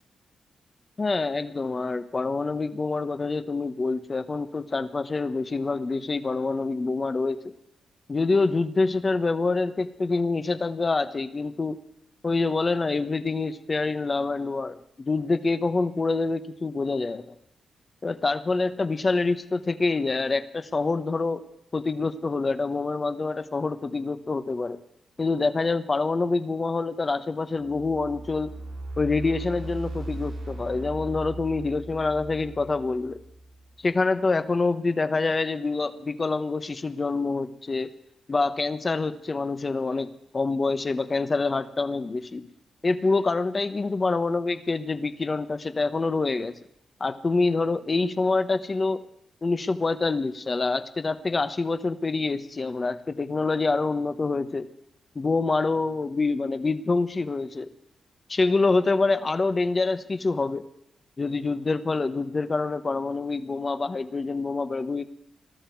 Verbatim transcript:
হ্যাঁ, একদম। আর পারমাণবিক বোমার কথা যে তুমি বলছো, এখন তো চারপাশের বেশিরভাগ দেশেই পারমাণবিক বোমা রয়েছে। যদিও যুদ্ধে সেটার ব্যবহারের ক্ষেত্রে কিন্তু নিষেধাজ্ঞা আছে, কিন্তু ওই যে বলে না, everything is fair in love and war. যুদ্ধে কে কখন করে দেবে কিছু বোঝা যায় না। এবার তার ফলে একটা বিশাল রিস্ক তো থেকেই যায়। আর একটা শহর ধরো ক্ষতিগ্রস্ত হলো, একটা বোমার মাধ্যমে একটা শহর ক্ষতিগ্রস্ত হতে পারে, কিন্তু দেখা যাবে পারমাণবিক বোমা হলে তার আশেপাশের বহু অঞ্চল ওই রেডিয়েশনের জন্য ক্ষতিগ্রস্ত হয়। যেমন ধরো তুমি হিরোশিমা নাগাসাকির কথা বললে, সেখানে তো এখনো অবধি দেখা যায় যে বিগ- বিকলাঙ্গ শিশুর জন্ম হচ্ছে, বা ক্যান্সার হচ্ছে মানুষের অনেক কম বয়সে, বা ক্যান্সারের হারটা অনেক বেশি। এর পুরো কারণটাই কিন্তু পারমাণবিক এর যে বিকিরণটা সেটা এখনো রয়ে গেছে। আর তুমি ধরো এই সময়টা ছিল উনিশশো পঁয়তাল্লিশ সাল, আর আজকে তার থেকে আশি বছর পেরিয়ে এসেছি আমরা। আজকে টেকনোলজি আরো উন্নত হয়েছে, বোম আরো বি- মানে বিধ্বংসী হয়েছে। সেগুলো হতে পারে আরো ডেঞ্জারাস কিছু হবে যদি যুদ্ধের ফলে, যুদ্ধের কারণে পারমাণবিক বোমা বা হাইড্রোজেন বোমা ব্যবহৃত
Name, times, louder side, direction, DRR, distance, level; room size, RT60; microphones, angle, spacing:
voice 1, 1.0-7.5 8.1-11.8 12.2-17.3 18.0-21.4 21.7-24.8 25.2-28.5 29.0-33.2 33.8-37.9 38.3-42.5 42.8-46.5 47.0-49.0 49.4-54.7 55.1-57.7 58.3-60.6 61.2-65.1, left 3 dB, 35° left, 11 dB, 1.1 m, -26 dB
sound 1, 27.6-33.8, right 1 dB, 80° right, 6.1 m, -38 dB
21.0 x 13.0 x 4.7 m, 0.76 s
cardioid pair, 80°, 0 cm